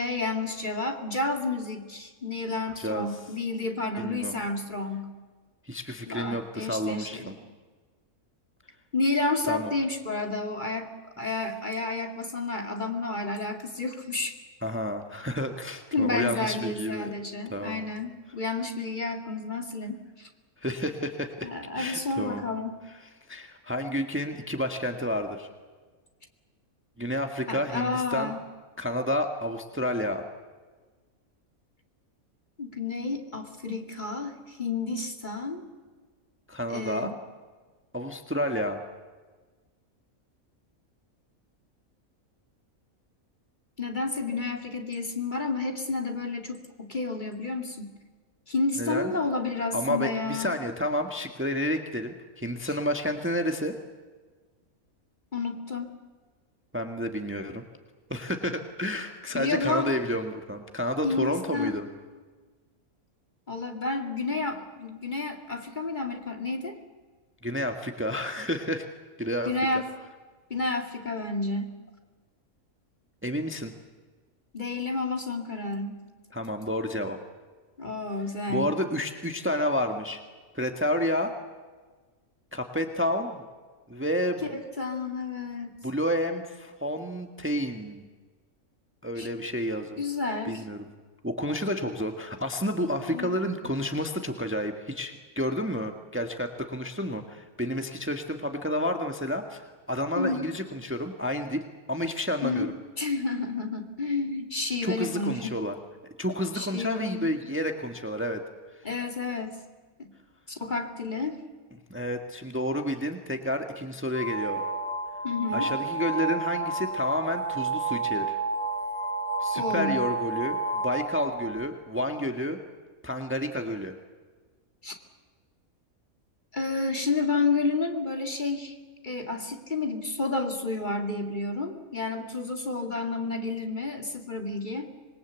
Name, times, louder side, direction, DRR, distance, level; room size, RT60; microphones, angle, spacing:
voice 1, 0.0-5.1 6.1-7.3 8.9-10.9 11.2-14.3 15.9-20.3 21.4-22.8 27.5-28.4 32.6-35.6 36.7-37.1 43.8-47.9 48.5-50.5 55.3-55.9 59.3-59.9 61.0-61.8 63.5-66.8 69.5-69.9 70.5-71.7 74.5-76.0 77.8-78.7 84.4-85.8 89.2-89.3 90.0-90.6 93.1-93.4 100.2-100.4 102.4-102.7 103.0-105.6 106.5-107.4 108.8-109.6 110.0-110.1 110.5-111.4 115.2-115.7 119.5-120.0 124.8-124.9 126.5-128.7 129.0-134.9, left 3 dB, 30° left, 4 dB, 2.5 m, -30 dB
voice 2, 2.8-3.2 4.0-4.4 5.6-7.4 9.5-9.7 14.6-17.1 17.5-17.8 20.6-21.5 21.7-22.4 23.0-25.5 27.0-28.3 28.8-30.3 36.5-37.1 37.9-38.8 48.8-49.2 49.7-53.8 56.7-57.6 58.1-61.8 67.4-68.8 69.2-69.5 73.2-73.7 76.3-77.2 78.5-80.2 80.5-81.3 82.5-83.5 83.9-84.4 85.8-88.0 89.0-90.0 90.4-90.9 91.2-102.7 104.8-105.8 106.2-108.4 108.7-108.8 111.9-114.6 115.5-118.4 119.4-122.6 123.0-124.0, equal, 10° right, 5 dB, 1.5 m, -30 dB
sound 1, 114.1-121.7, right 3 dB, 85° right, 5.2 m, -30 dB
26.0 x 21.5 x 8.2 m, 1.4 s
omnidirectional pair, 1.5 m